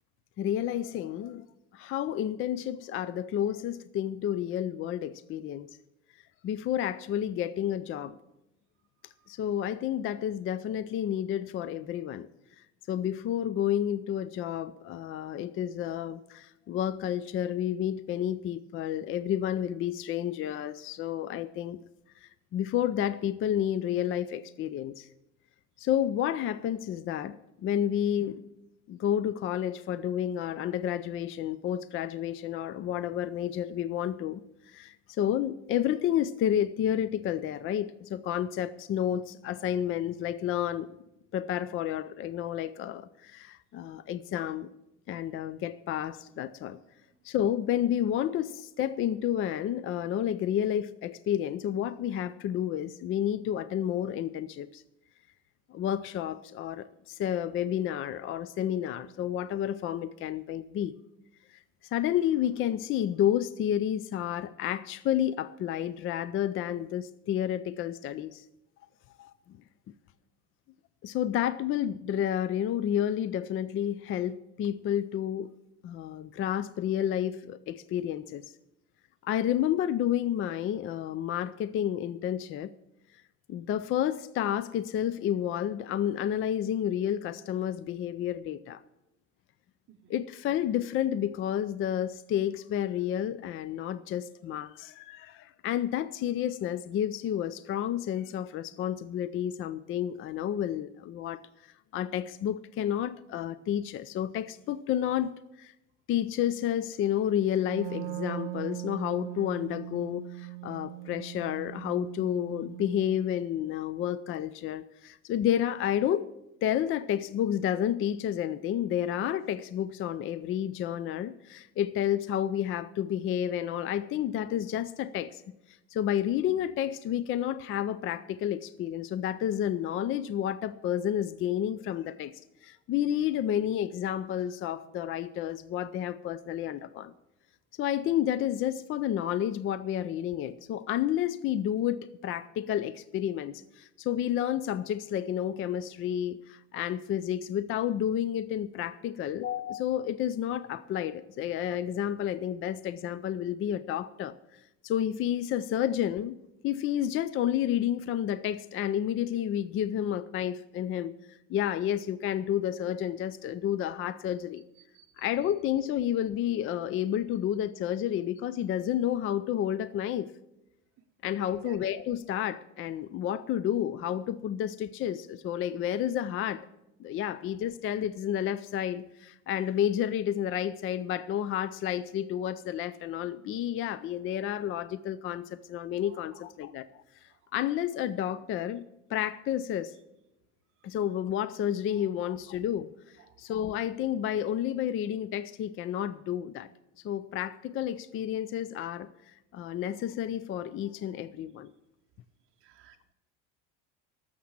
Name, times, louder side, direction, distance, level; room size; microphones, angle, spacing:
voice 1, 0.4-1.5 1.7-5.7 6.4-8.2 9.3-12.3 12.9-21.8 22.2-25.1 25.8-28.5 28.9-34.4 34.7-40.9 41.3-44.7 45.1-46.8 47.2-54.8 55.7-60.9 61.5-61.6 61.9-68.4 69.2-69.3 71.0-75.5 75.8-78.5 79.2-82.7 83.5-88.8 90.1-101.4 101.9-105.7 106.1-116.3 116.6-125.4 125.7-132.3 132.6-137.1 137.8-154.3 154.8-156.4 156.6-164.6 165.2-170.3 171.2-176.7 177.0-187.0 187.5-189.9 190.8-192.9 193.4-196.7 197.0-201.7, left 10 dB, 40° left, 0.4 m, -30 dB
Wind instrument woodwind instrument, 107.6-113.3, right 21 dB, 85° right, 0.6 m, -40 dB
voice 2, 164.9-165.3 171.5-171.8 186.0-186.2 186.6-186.8 187.3-187.4 191.9-192.2 193.2-193.4 202.6-203.1, right 10 dB, 35° right, 0.8 m, -55 dB
12.5 x 7.3 x 7.2 m
supercardioid pair, 115°, 35 cm